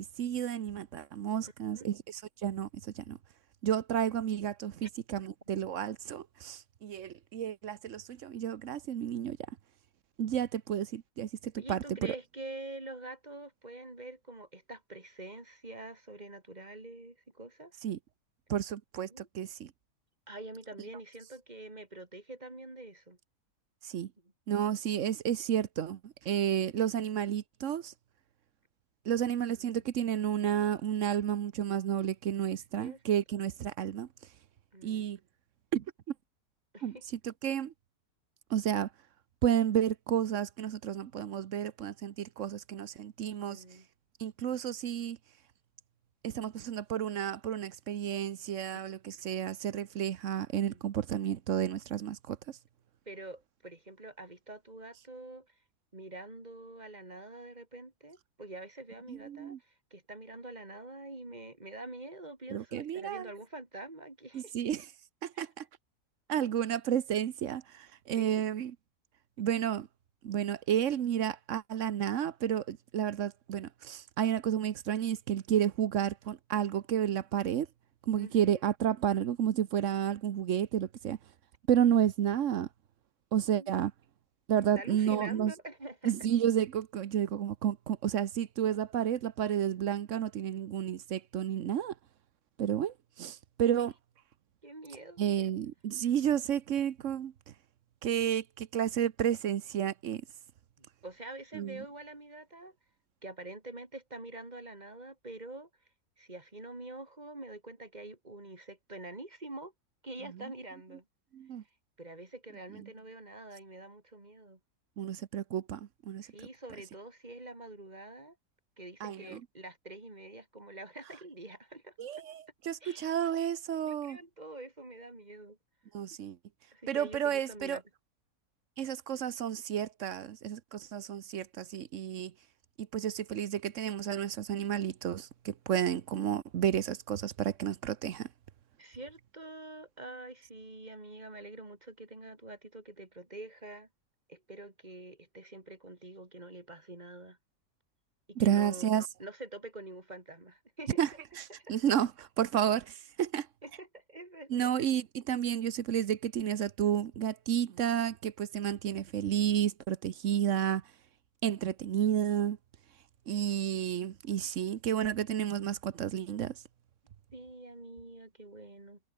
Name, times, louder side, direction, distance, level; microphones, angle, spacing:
voice 1, 0.2-3.2 3.6-9.4 10.2-12.1 17.8-18.0 18.5-19.7 23.8-24.1 24.5-27.9 29.1-34.1 34.8-35.2 35.7-35.8 36.8-37.0 37.2-37.7 38.5-38.9 39.4-43.6 44.2-45.2 46.2-52.4 59.1-59.6 62.5-63.3 64.3-64.9 65.2-65.6 66.3-68.7 69.4-69.9 70.2-77.7 78.1-81.2 81.7-82.7 83.3-83.9 84.5-85.5 86.0-91.9 92.6-93.9 95.2-97.3 98.0-100.2 101.5-101.8 111.3-111.6 115.0-115.8 116.1-116.3 119.0-119.4 122.0-124.2 125.9-126.4 126.9-127.8 128.8-132.3 132.8-138.3 148.4-149.1 151.0-151.1 151.4-153.5 154.5-160.8 161.4-162.6 163.3-166.5, right 10 dB, 60° right, 1.1 m, -31 dB
voice 2, 11.6-17.8 19.1-19.3 20.3-23.2 29.6-29.8 32.8-33.0 33.3-33.4 34.7-35.1 36.7-37.0 43.5-43.9 50.6-50.8 53.1-55.5 55.9-64.5 65.3-65.4 68.1-68.3 69.4-69.5 78.2-78.6 83.6-83.7 84.8-86.3 94.6-95.5 100.8-102.8 103.2-105.7 106.2-109.7 110.0-111.0 112.0-114.6 116.2-118.4 118.8-121.9 122.8-123.1 123.8-125.6 126.7-127.8 138.8-143.9 144.3-147.4 148.3-148.9 149.2-151.0 151.6-151.7 153.6-154.7 167.3-169.0, right 2 dB, 25° right, 3.7 m, -46 dB
omnidirectional pair, 1.6 m